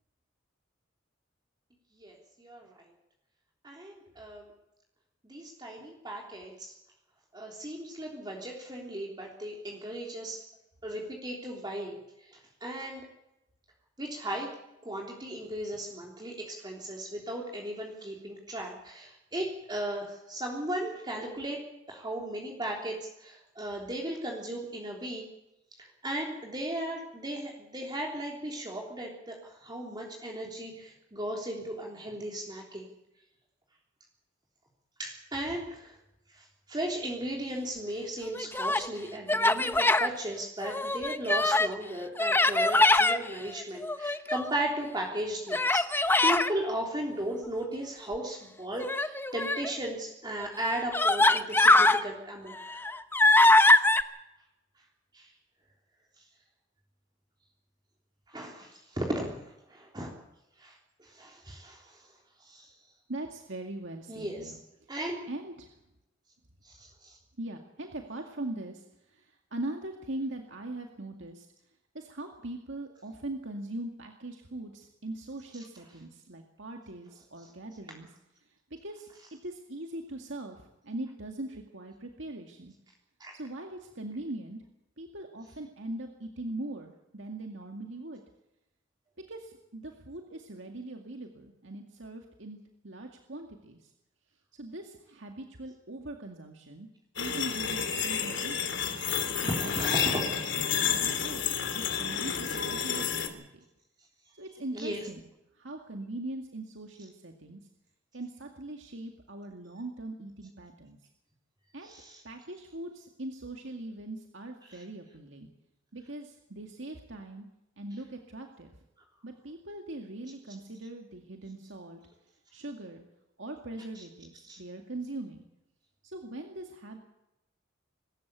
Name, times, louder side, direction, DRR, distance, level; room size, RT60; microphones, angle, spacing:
voice 1, 3.6-4.4 5.2-6.7 7.3-10.4 10.8-12.0 12.6-13.0 14.0-14.5 14.8-21.6 21.9-25.2 26.0-32.9 35.0-36.0 36.7-52.6 55.1-55.3 58.3-59.3 59.7-60.1 60.6-60.7 61.0-62.0 62.5-62.7 64.1-64.5 64.9-65.2 66.7-67.1 83.2-83.3 99.6-100.4 104.7-105.0 111.9-112.2 114.7-114.8 124.5-124.6, right 1 dB, 25° right, -1 dB, 3.4 m, -36 dB
Human voice, 38.3-38.9 39.3-40.1 40.6-41.8 42.2-43.2 43.8-44.6 45.5-46.5 48.8-49.7 50.4-50.5 50.9-52.0 52.5-54.0, left 2 dB, 10° left, 0.9 m, -23 dB
voice 2, 63.1-64.6 65.3-65.7 67.4-71.5 71.9-78.1 78.8-79.1 79.4-82.7 83.3-84.6 85.0-88.2 89.3-92.6 92.8-93.9 94.5-96.9 97.2-98.8 99.4-101.4 101.7-103.6 104.4-105.2 105.5-107.6 108.1-111.0 111.7-111.9 112.2-115.5 115.9-117.5 117.8-118.7 119.2-122.0 122.5-123.0 123.4-125.4 126.0-127.0, right 2 dB, 70° right, 3 dB, 2.1 m, -41 dB
sound 1, 97.2-103.3, left 7 dB, 65° left, 3.1 m, -30 dB
23.5 x 14.0 x 8.4 m, 0.90 s
head